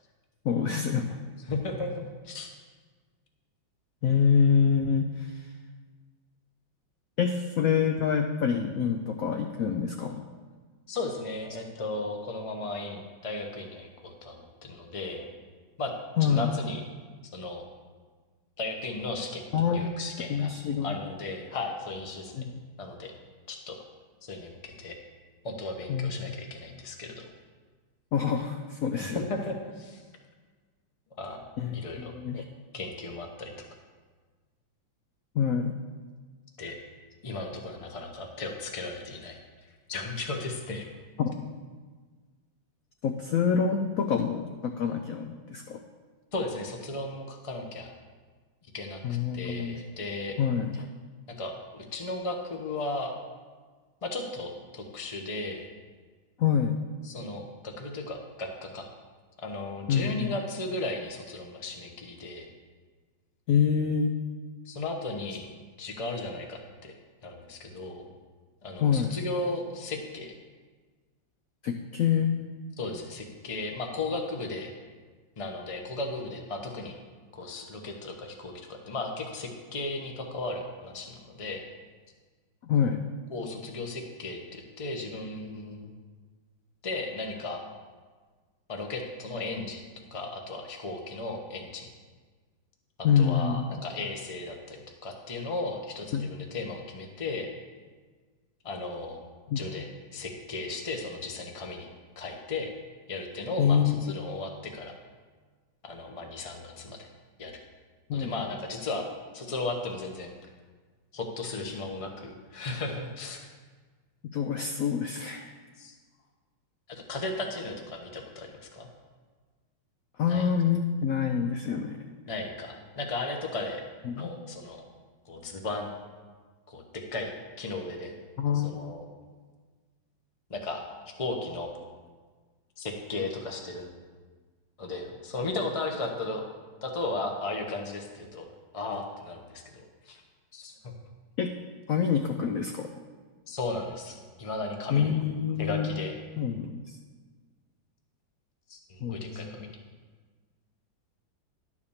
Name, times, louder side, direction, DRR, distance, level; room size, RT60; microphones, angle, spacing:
voice 1, 0.4-1.2 4.0-5.5 7.2-10.2 16.2-16.5 19.5-19.9 20.3-21.0 22.4-22.6 25.9-26.1 28.1-29.2 31.6-32.4 35.3-35.8 41.2-41.5 43.0-45.8 49.0-49.8 50.4-50.9 56.4-56.7 59.9-60.3 63.5-64.2 68.8-69.2 71.6-72.4 82.6-83.0 93.0-93.6 96.1-96.3 99.5-99.6 103.6-104.1 108.1-108.3 114.3-115.5 120.2-122.0 124.1-124.3 128.4-128.9 141.4-141.5 141.9-142.9 144.9-145.9 146.4-147.0 149.0-149.7, left 7 dB, 75° left, 4 dB, 0.7 m, -26 dB
voice 2, 1.4-2.5 10.9-15.3 15.8-15.9 16.2-16.8 17.3-17.6 18.6-20.5 20.8-22.4 22.8-23.1 23.5-23.8 24.2-25.0 25.4-27.3 29.0-30.0 31.2-31.4 31.7-32.1 32.7-33.5 36.6-36.7 37.2-39.4 39.7-40.9 46.3-47.9 48.7-50.4 51.3-53.1 54.0-55.7 57.0-58.9 59.4-62.5 64.6-65.5 65.8-67.0 67.2-68.0 68.6-70.4 72.8-74.7 75.4-77.0 77.3-81.6 83.3-85.9 86.8-87.6 88.7-91.9 93.2-97.5 98.6-99.2 99.6-99.9 100.1-102.7 103.1-104.9 105.9-107.1 107.4-107.6 108.1-109.0 109.3-110.3 111.1-113.5 115.8-116.0 116.9-118.9 120.3-120.5 122.3-123.8 124.2-124.8 125.2-126.0 126.7-128.2 128.5-129.0 130.5-131.7 132.8-133.9 134.8-136.5 136.8-138.5 138.7-140.2 140.5-140.9 143.5-145.2 145.6-146.1 148.7-149.7, left 2 dB, 30° left, 3 dB, 0.7 m, -35 dB
11.0 x 4.8 x 7.0 m, 1.4 s
omnidirectional pair, 2.1 m